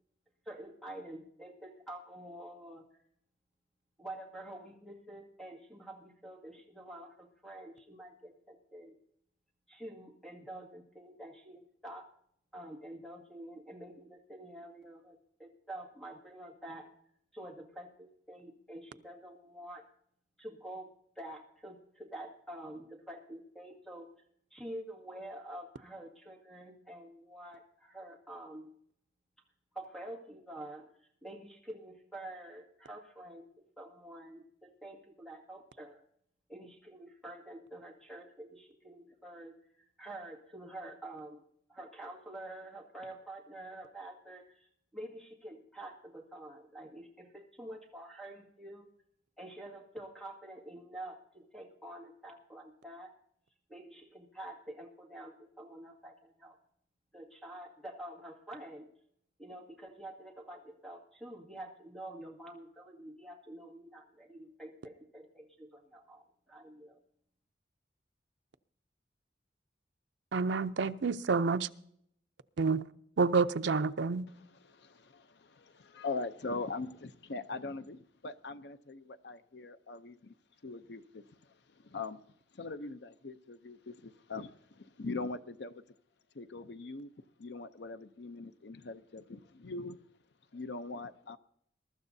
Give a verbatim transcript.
certain items. If it's alcohol or whatever her weaknesses, and she probably feels if she's around her friends, she might get tempted to indulge in things that she had stopped um, indulging in, and maybe the scenario itself might bring her back to a depressive state, and she doesn't want to go back to, to that um, depressing state. So she is aware of her triggers and what her um, her frailties are. Maybe she could refer her friends to someone, the same people that helped her. Maybe she can refer them to her church. Maybe she can refer her to her um, her counselor, her prayer partner, her pastor. Maybe she can pass the baton. Like if, if it's too much for her to do, and she doesn't feel confident enough to take on a task like that, maybe she can pass the info down to someone else that can help the child, the um her friend. You know, because you have to think about yourself too. You have to know your vulnerabilities. You have to know when you're not ready to face certain temptations on your own. I yield. Amen. Thank you so much. We'll go to Jonathan. All right, so I'm just can't. I don't agree, but I'm gonna tell you what I hear are reasons to agree with this. Um, some of the reasons I hear to agree with this is um, you don't want the devil to take over you. You don't want whatever demon is in her to jump into you. You don't want. Um,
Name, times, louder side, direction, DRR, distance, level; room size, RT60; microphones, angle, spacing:
voice 1, 0.5-2.9 4.0-8.9 9.7-12.1 12.5-16.9 17.3-19.9 20.4-24.1 24.5-28.7 29.7-36.0 36.5-41.4 41.7-48.9 49.4-53.1 53.7-56.6 57.1-58.9 59.4-67.0, right 1 dB, ahead, 0 dB, 2.0 m, -48 dB
voice 2, 70.3-71.7 72.6-72.8 73.2-74.3, right 4 dB, 70° right, 10 dB, 0.5 m, -28 dB
voice 3, 74.3-80.3 80.6-82.2 82.5-85.8 86.3-87.1 87.4-90.0 90.5-91.4, left 3 dB, 65° left, 12 dB, 0.6 m, -42 dB
22.0 x 12.5 x 2.7 m, 0.69 s
head